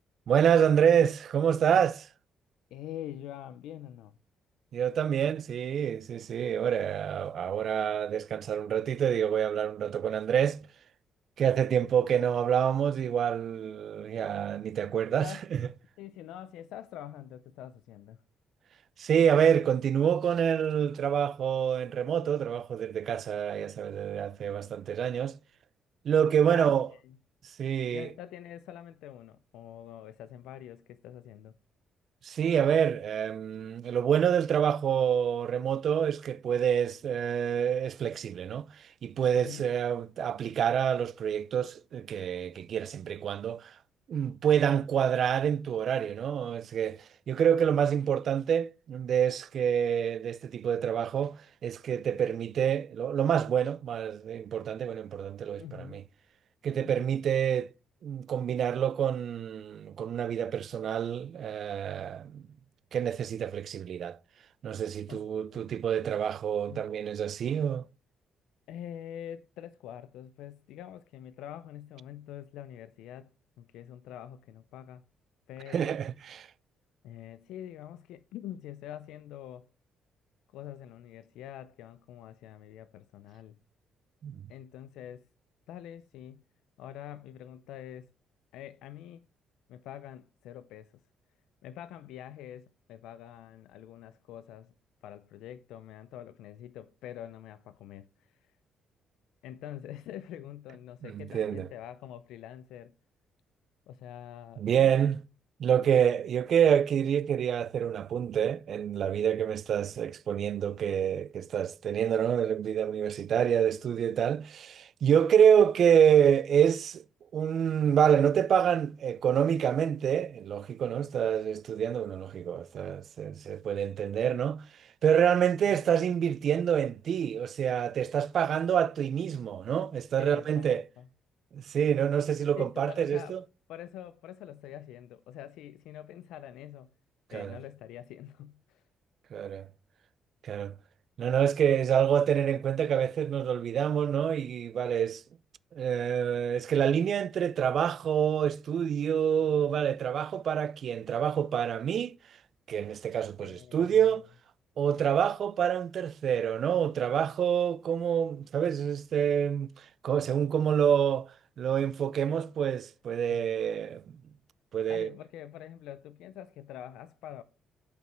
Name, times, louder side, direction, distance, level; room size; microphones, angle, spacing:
voice 1, 0.3-2.1 4.7-10.6 11.4-15.6 19.0-25.4 26.0-26.9 27.6-28.1 32.2-38.7 39.0-43.7 44.1-47.0 47.3-51.4 51.6-56.0 56.6-57.7 58.0-62.4 62.9-64.2 64.6-67.8 75.7-76.5 84.2-84.4 101.0-101.7 104.6-105.2 105.6-117.0 117.3-124.6 125.0-130.8 131.5-133.4 137.3-137.6 139.3-139.7 140.4-140.8 141.2-145.2 145.7-152.2 152.7-154.2 154.8-161.3 161.6-164.0 164.7-165.1, right 8 dB, 60° right, 0.4 m, -27 dB
voice 2, 2.7-4.2 15.2-15.5 16.0-18.2 26.4-26.7 27.0-27.2 27.9-31.6 39.3-39.7 55.6-56.1 56.8-57.0 65.1-65.7 66.7-66.9 68.7-73.3 73.6-75.0 75.5-76.0 77.0-79.7 80.5-83.6 84.5-85.2 85.7-86.4 86.8-88.1 88.5-89.3 89.7-91.0 91.6-94.7 95.0-98.3 99.4-102.9 103.9-105.0 125.7-125.9 130.2-131.1 132.6-133.4 133.7-136.9 137.3-138.8 153.4-154.2 154.9-155.2 163.3-163.6 164.9-167.4, left 11 dB, 90° left, 0.4 m, -45 dB
8.1 x 4.9 x 4.4 m
cardioid pair, 95°, 0 cm